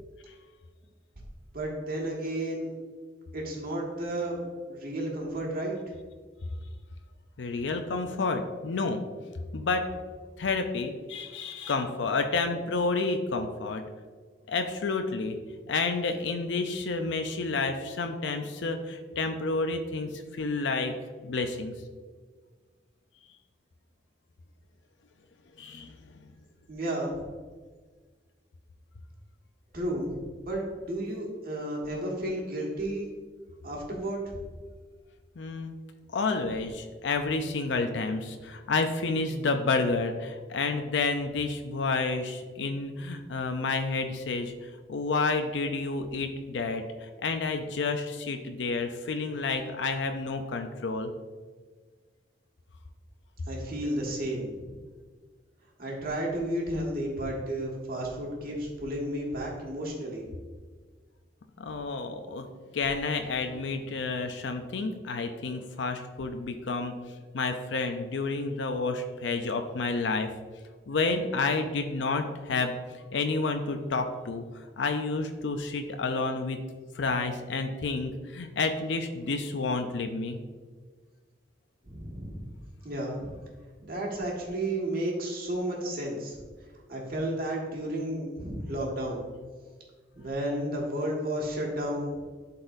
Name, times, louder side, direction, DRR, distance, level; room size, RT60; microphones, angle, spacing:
voice 1, 1.5-2.7 3.3-5.8 26.7-27.3 29.7-33.1 33.6-34.4 53.5-54.7 55.8-60.3 81.8-82.5 82.8-83.3 83.8-86.4 86.9-89.2 90.1-92.2, right 1 dB, 55° right, -2 dB, 1.6 m, -32 dB
voice 2, 7.4-9.0 9.5-9.9 10.4-13.8 14.5-15.4 15.7-20.9 21.2-21.7 25.6-26.3 35.4-35.7 36.1-51.1 61.6-62.5 62.7-66.9 67.3-70.3 70.9-72.7 73.1-74.4 74.8-76.6 76.9-80.4, left 3 dB, 80° left, 6 dB, 0.5 m, -30 dB
11.5 x 4.1 x 2.6 m, 1.5 s
head